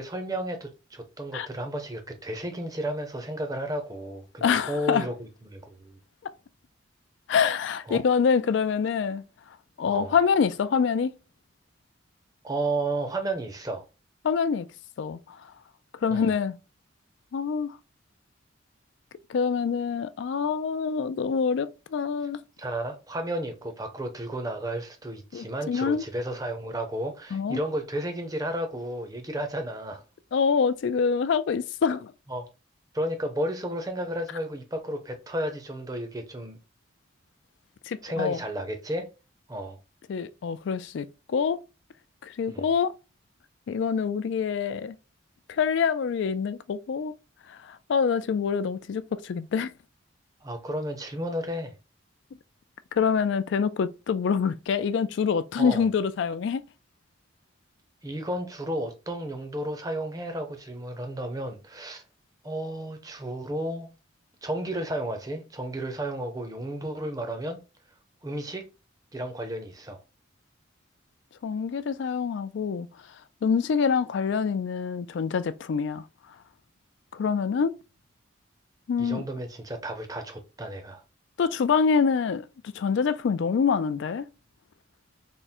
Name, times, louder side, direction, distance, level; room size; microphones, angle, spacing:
voice 1, 0.0-5.1 5.5-6.0 7.9-8.0 9.9-10.1 12.4-13.9 16.1-16.3 22.6-30.0 32.3-32.5 32.9-36.6 38.0-39.1 39.5-39.8 42.5-42.7 50.4-51.7 55.6-55.8 58.0-62.0 62.4-63.9 64.4-67.6 68.2-68.6 69.1-70.0 79.0-81.0, right 1 dB, 20° right, 0.6 m, -32 dB
voice 2, 4.4-5.1 6.2-6.3 7.3-9.2 9.8-11.1 14.2-14.7 15.0-15.5 16.0-16.6 17.3-17.8 19.3-22.4 25.3-26.0 27.3-27.6 30.3-32.1 37.9-38.4 40.1-41.6 42.2-42.9 43.7-45.0 45.5-47.2 47.5-49.7 53.0-56.6 71.4-72.9 73.4-76.0 77.1-77.7 78.9-79.2 81.4-82.5 82.7-84.3, left 6 dB, 65° left, 0.3 m, -26 dB
3.6 x 2.1 x 4.2 m
head